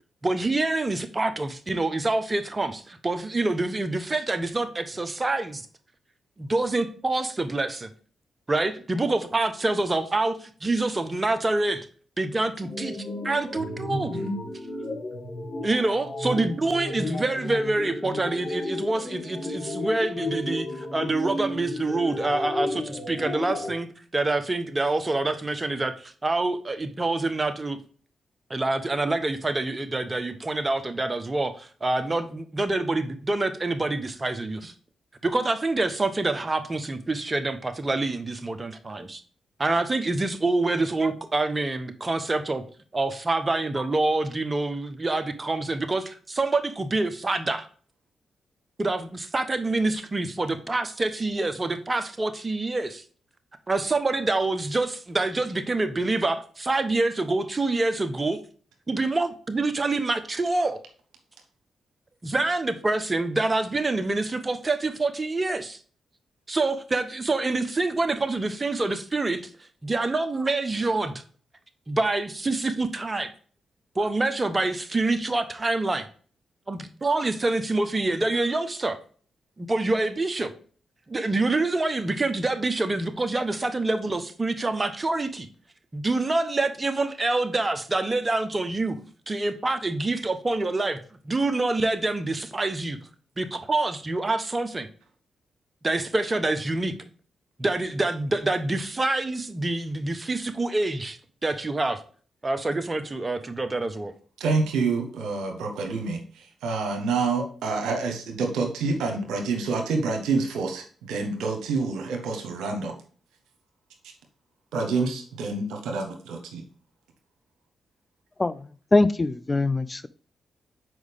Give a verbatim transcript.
But hearing is part of, you know, is how faith comes. But, you know, the, the faith that is not exercised doesn't cause the blessing, right? The book of Acts tells us of how Jesus of Nazareth began to teach and to do. You know, so the doing is very, very, very important. It, it, it was, it, it, it's where the the the, uh, the rubber meets the road, uh, uh, so to speak. And the last thing that I think that also I'd like to mention is that how it tells him not to. And I like that you find that you that, that you pointed out on that as well. Uh, not not everybody, don't let anybody despise the youth, because I think there's something that happens in Christendom, particularly in these modern times. And I think is this whole where this whole I mean concept of of father in the Lord, you know, yeah, becomes in, because somebody could be a father, could have started ministries for the past thirty years, for the past forty years. And somebody that was just that just became a believer five years ago, two years ago, will be more spiritually mature than the person that has been in the ministry for thirty, forty years. So that so in the thing when it comes to the things of the spirit, they are not measured by physical time, but measured by spiritual timeline. And Paul is telling Timothy here that you're a youngster, but you are a bishop. The, the only reason why you became to that bishop is because you have a certain level of spiritual maturity. Do not let even elders that lay hands on you to impart a gift upon your life, do not let them despise you, because you have something that is special, that is unique, that is, that, that that defies the, the, the physical age that you have. Uh, so I just wanted to uh, to drop that as well. Thank you, uh, Brother Dumi. Uh, now, uh, as Doctor T and Brother James, so I'll take Brother James first, then Doctor T will help us to round up. Brother James, then after that, Doctor T. Oh, thank you very much, sir.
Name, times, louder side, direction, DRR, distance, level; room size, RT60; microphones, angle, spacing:
voice 1, 0.2-5.6 6.4-7.9 8.5-11.9 12.2-14.2 15.6-23.9 24.1-27.8 28.5-34.7 35.2-39.2 39.6-42.6 42.9-47.7 48.8-53.0 53.7-58.4 58.9-60.8 62.2-65.8 66.5-69.4 69.8-71.1 71.9-73.3 73.9-76.1 76.7-79.0 79.6-80.5 81.1-85.5 85.9-89.0 89.3-91.0 91.2-93.0 93.4-94.9 95.8-96.9 97.6-102.0 102.4-104.1, right 2 dB, 30° right, 9 dB, 1.0 m, -26 dB
sound 1, 12.6-23.7, left 2 dB, 50° left, 1.9 m, -33 dB
voice 2, 104.4-112.9 114.7-116.6, right 4 dB, 80° right, 3 dB, 1.1 m, -27 dB
voice 3, 118.9-120.1, left 2 dB, 30° left, 14 dB, 0.5 m, -22 dB
6.3 x 4.8 x 3.5 m, 0.43 s
hypercardioid pair, 40°, 0 cm